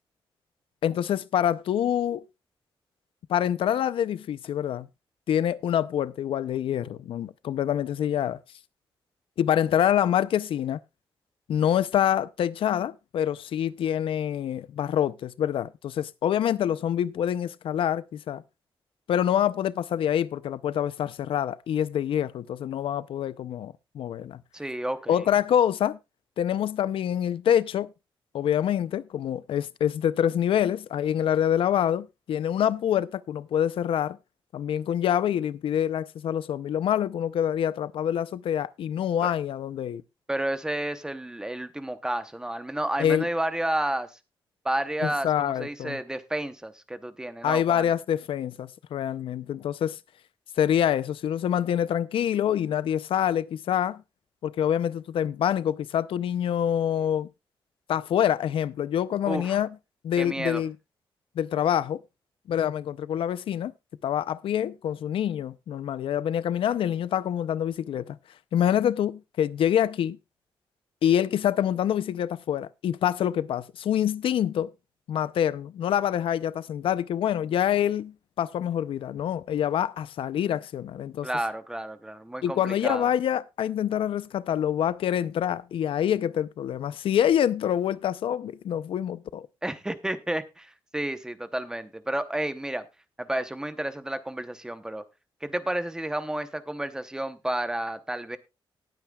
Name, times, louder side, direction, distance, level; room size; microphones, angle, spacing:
voice 1, 0.8-2.2 3.3-4.9 5.3-8.4 9.4-10.8 11.5-18.4 19.1-24.4 25.1-26.0 26.4-27.9 28.3-34.2 34.5-40.0 43.0-43.3 45.0-46.0 47.4-50.0 50.6-54.0 54.4-57.3 57.9-59.7 60.0-60.7 61.4-62.0 62.5-63.7 64.0-68.2 68.5-70.2 71.0-74.7 75.1-81.3 82.4-89.5, left 10 dB, 90° left, 0.5 m, -26 dB
voice 2, 24.5-25.3 39.2-39.3 40.3-44.2 44.6-47.9 59.3-59.6 60.2-60.6 81.2-83.1 89.6-92.8 93.2-95.0 95.4-98.4, right 1 dB, 10° right, 0.8 m, -31 dB
19.0 x 8.7 x 2.3 m
wide cardioid pair, 170°, 9 cm